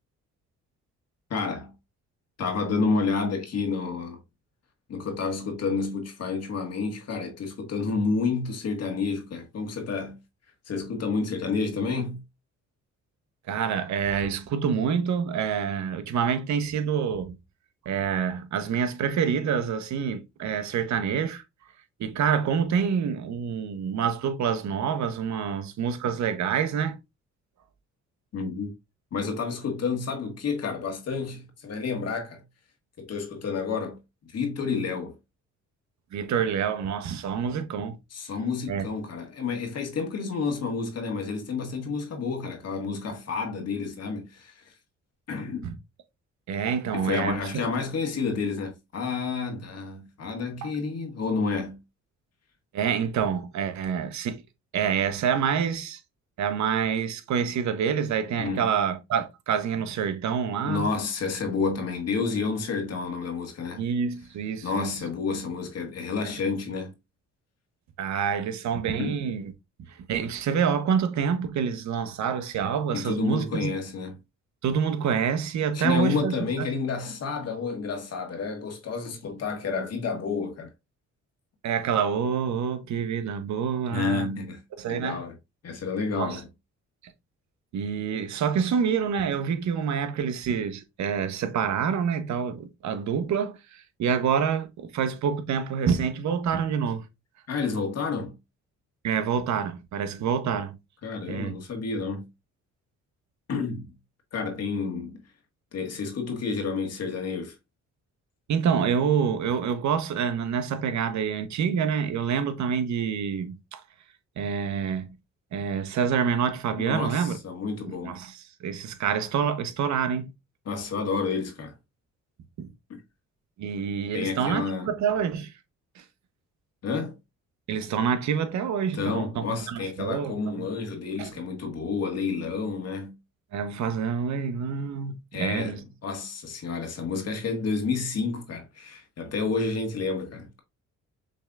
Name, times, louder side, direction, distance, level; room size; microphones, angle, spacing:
voice 1, 1.3-1.7 2.4-4.2 4.9-10.2 10.7-12.2 28.3-28.7 29.1-32.4 33.0-35.1 38.1-44.7 45.3-45.7 46.9-51.8 58.4-58.8 60.6-63.8 64.6-66.9 69.0-69.3 72.9-74.2 75.7-80.7 83.9-84.6 84.9-85.4 85.6-86.5 97.5-98.3 101.0-102.3 103.5-103.9 104.3-105.2 105.7-107.5 116.8-118.2 120.6-121.7 124.1-125.0 126.8-127.2 128.9-133.1 135.3-140.6, left 4 dB, 55° left, 1.6 m, -30 dB
voice 2, 13.5-17.4 17.8-21.4 22.0-27.0 36.1-38.0 38.7-38.9 45.6-45.8 46.5-47.4 50.6-50.7 52.7-54.4 54.7-56.0 56.4-60.9 63.8-64.9 68.0-69.5 69.9-73.7 74.6-76.7 81.6-84.3 84.8-85.2 86.1-86.4 87.7-97.0 99.0-100.8 101.3-101.6 108.5-113.8 114.4-115.1 115.5-117.4 118.0-120.3 122.6-122.7 123.6-125.5 125.9-126.0 127.7-130.7 131.2-131.3 133.5-135.8, right 7 dB, 70° right, 0.9 m, -27 dB
6.4 x 3.3 x 2.4 m
cardioid pair, 90°, 30 cm